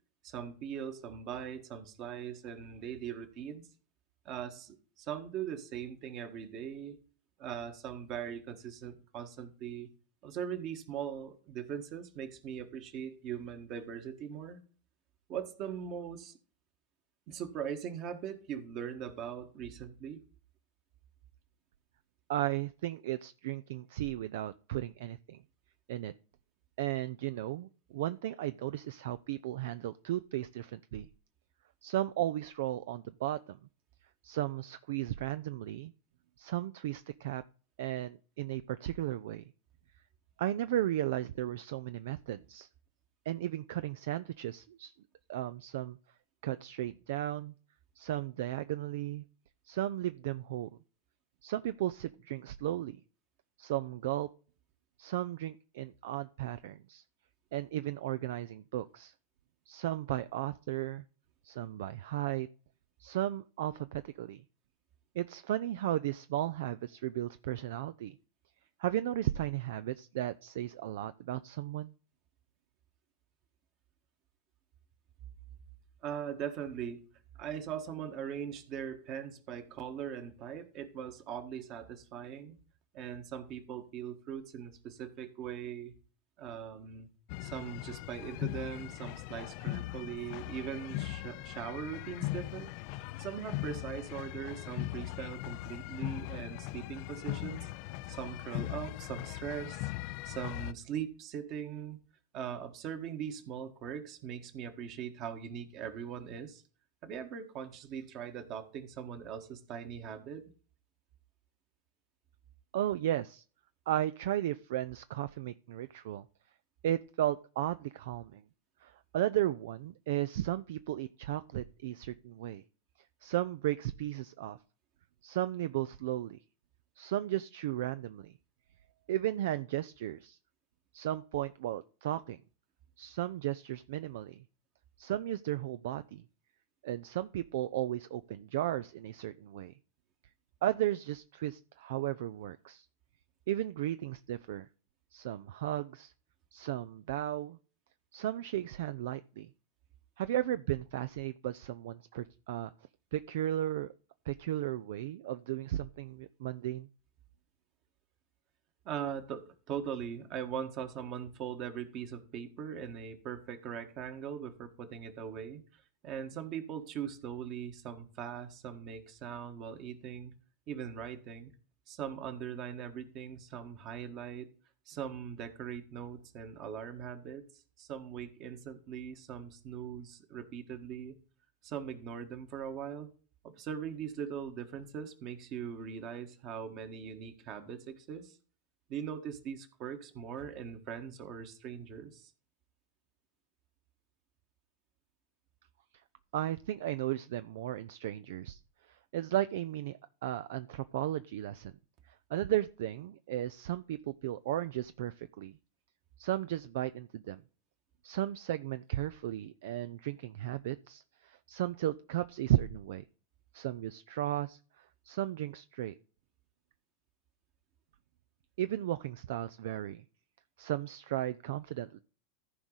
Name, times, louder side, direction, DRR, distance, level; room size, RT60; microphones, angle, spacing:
voice 1, 0.2-3.7 4.2-7.0 7.4-9.9 10.2-14.6 15.3-16.4 17.3-20.2 76.0-77.0 77.4-82.5 82.9-85.9 86.4-87.1 87.4-97.7 98.1-102.0 102.3-106.6 107.0-110.4 158.8-170.3 170.7-171.5 171.9-174.5 174.9-181.1 181.6-183.1 183.4-188.4 188.9-192.3, right 8 dB, 45° right, 7 dB, 1.5 m, -41 dB
voice 2, 22.3-25.4 25.9-26.1 26.8-31.1 31.8-33.6 34.2-35.9 36.4-37.4 37.8-39.4 40.4-42.7 43.3-44.9 45.3-46.0 46.4-47.5 48.0-49.2 49.7-50.7 51.4-53.0 53.6-54.3 55.0-57.0 57.5-59.1 59.7-61.0 61.4-62.5 63.0-64.4 65.2-68.1 68.8-71.9 112.7-113.4 113.9-116.2 116.8-118.4 118.8-122.6 123.2-124.6 125.2-126.4 127.0-128.3 129.1-130.4 130.9-132.4 133.0-134.4 135.0-136.2 136.8-139.7 140.6-142.9 143.5-144.7 145.1-146.1 146.5-147.6 148.1-149.5 150.2-152.7 153.1-153.9 154.3-156.9 196.3-198.6 198.9-201.7 202.1-205.5 206.2-207.4 208.0-213.0 213.5-215.9 218.6-220.0 220.6-222.0, right 13 dB, 65° right, 14 dB, 0.3 m, -35 dB
sound 1, 87.3-100.7, left 17 dB, 50° left, 0.4 m, -39 dB
14.5 x 4.9 x 3.9 m, 0.40 s
figure-of-eight pair, 90°, 0 cm